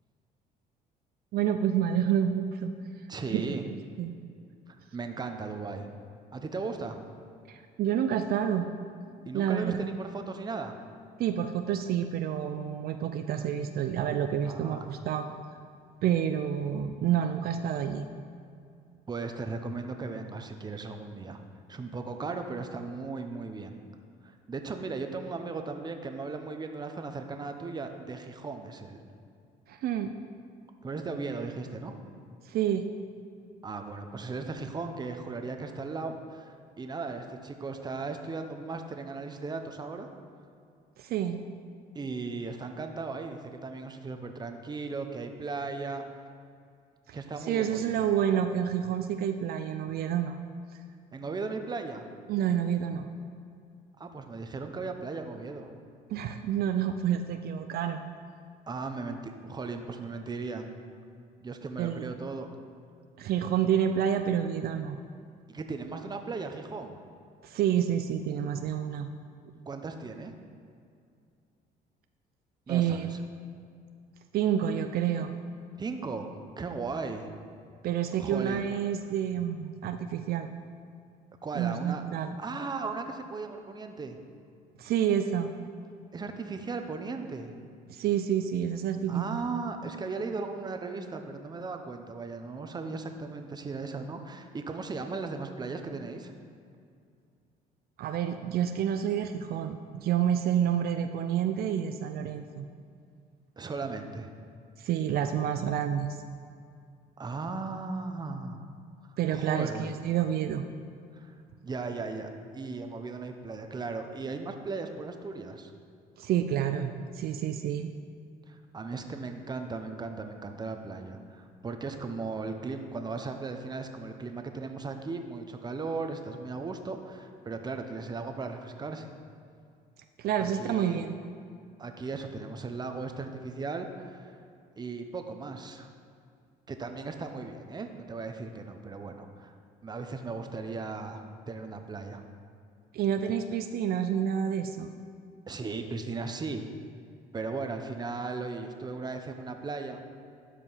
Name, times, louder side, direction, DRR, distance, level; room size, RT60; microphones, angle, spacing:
voice 1, 1.3-2.7 3.3-3.6 4.0-4.1 7.5-8.7 9.3-9.9 11.2-15.3 16.0-18.1 29.7-30.1 32.5-32.9 41.0-41.4 47.1-47.2 47.5-50.4 52.3-53.1 56.1-58.0 61.8-62.0 63.2-65.0 67.4-69.1 72.7-73.1 74.3-75.3 77.8-80.5 81.5-82.3 84.8-85.5 87.9-89.5 98.0-102.6 104.8-106.2 109.2-110.6 116.2-117.9 130.2-131.1 142.9-144.9, right 9 dB, 65° right, 7 dB, 0.5 m, -29 dB
voice 2, 3.1-3.6 4.7-5.9 6.3-7.0 9.2-10.7 14.4-14.9 19.1-21.4 21.7-23.8 24.2-29.0 30.8-31.9 33.6-40.1 41.9-46.0 47.1-48.0 51.1-52.1 54.0-55.7 58.7-60.7 61.4-62.5 65.5-66.9 69.7-70.3 72.7-73.2 75.8-77.3 78.2-78.6 81.4-82.0 82.4-84.2 86.1-87.5 89.1-96.3 103.6-104.3 107.2-108.7 109.3-109.9 111.1-111.3 111.6-115.7 118.5-129.1 130.5-131.0 131.8-134.3 134.8-135.9 136.7-139.5 139.8-142.2 145.5-146.6 147.3-150.0, right 4 dB, 25° right, 6 dB, 0.8 m, -37 dB
12.5 x 5.1 x 5.7 m, 2.3 s
cardioid pair, 110°, 17 cm